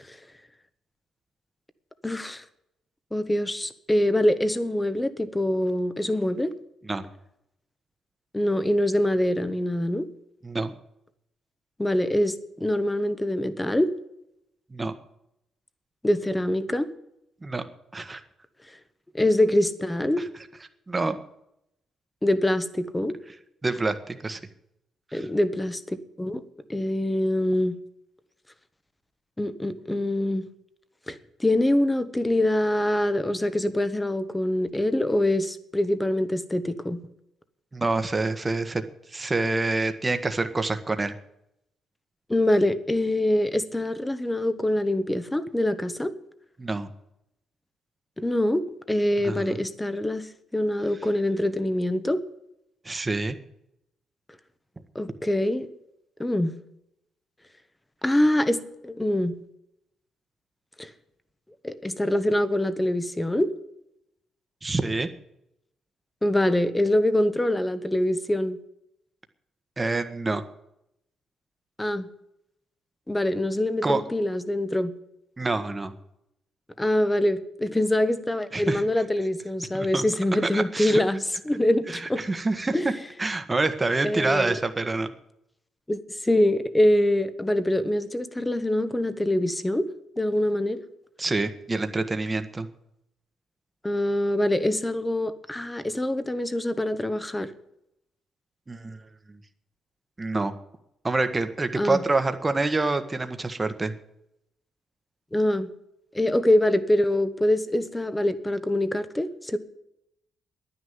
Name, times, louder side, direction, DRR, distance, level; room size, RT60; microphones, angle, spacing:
voice 1, 2.0-2.4 3.1-6.5 8.3-10.1 11.8-13.9 16.0-16.9 19.1-20.3 22.2-23.2 25.1-26.4 26.7-27.8 29.4-30.5 31.1-37.0 42.3-46.1 48.2-50.3 50.5-52.2 54.9-55.7 56.2-56.5 58.0-59.3 60.8-60.9 61.6-63.5 66.2-68.6 71.8-72.0 73.1-74.9 76.8-82.2 82.7-82.8 84.0-84.6 85.9-89.9 90.2-90.8 93.8-97.5 101.8-102.0 105.3-105.7 106.1-109.6, left 1 dB, 10° left, 12 dB, 1.3 m, -24 dB
voice 2, 10.4-10.8 14.7-14.9 17.4-17.6 17.9-18.2 20.9-21.2 23.6-24.4 25.1-25.3 37.7-38.8 39.1-41.2 46.6-46.9 49.2-49.6 52.8-53.4 64.6-65.1 69.8-70.4 73.8-74.0 75.4-75.9 78.5-78.8 79.7-80.0 80.5-81.0 81.9-82.9 83.2-85.1 91.2-92.7 98.7-99.0 100.2-100.5 101.0-103.9, right 3 dB, 20° right, 9 dB, 1.4 m, -27 dB
10.5 x 9.9 x 9.3 m, 0.80 s
cardioid pair, 90°, 0 cm